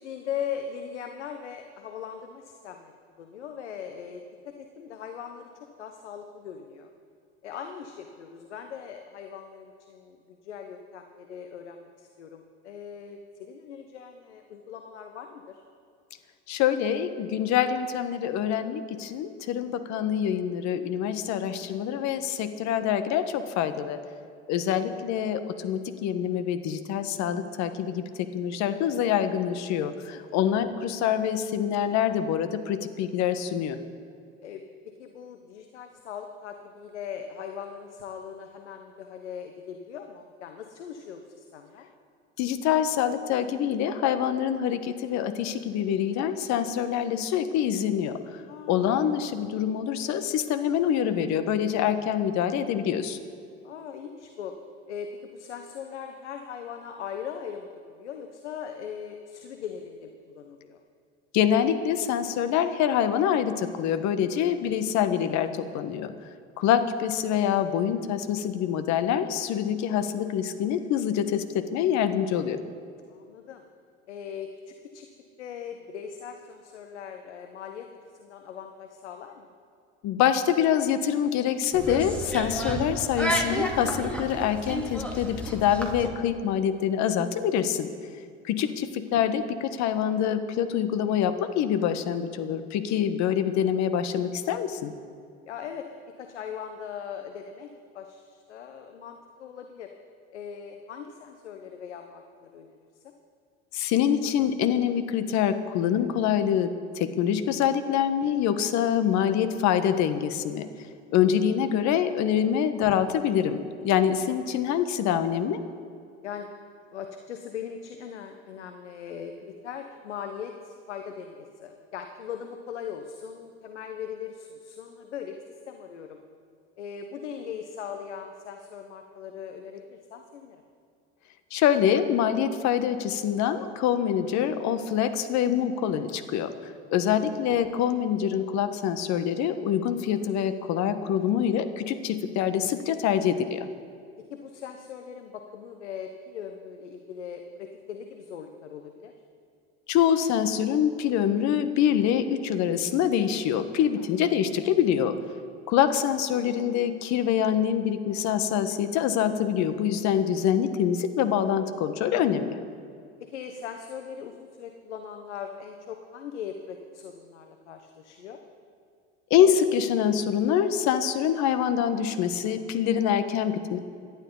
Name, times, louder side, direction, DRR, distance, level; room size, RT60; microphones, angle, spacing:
voice 1, 0.0-2.9 3.2-5.5 5.8-6.9 7.4-15.6 30.1-30.2 30.5-30.6 34.4-34.6 35.0-41.9 48.5-48.8 53.6-54.6 54.9-60.8 64.2-64.4 73.1-73.6 74.1-75.1 75.4-77.9 78.1-79.5 88.6-88.7 95.4-95.9 96.2-99.9 100.3-102.8 116.2-116.5 116.9-126.2 126.8-130.6 144.3-149.1 153.9-154.1 163.2-168.4, left 7 dB, 80° left, 5 dB, 1.2 m, -40 dB
voice 2, 16.5-24.0 24.5-33.8 42.4-48.2 48.7-53.2 61.3-65.5 65.7-66.1 66.6-72.6 80.0-87.9 88.4-94.9 103.7-110.7 111.1-115.6 131.5-136.5 136.9-143.7 149.9-155.1 155.7-162.5 169.3-173.8, left 9 dB, 55° left, 9 dB, 1.5 m, -25 dB
sound 1, 81.7-86.1, right 1 dB, 5° left, 2.9 m, -31 dB
27.5 x 11.5 x 4.0 m, 2.3 s
hypercardioid pair, 80°, 34 cm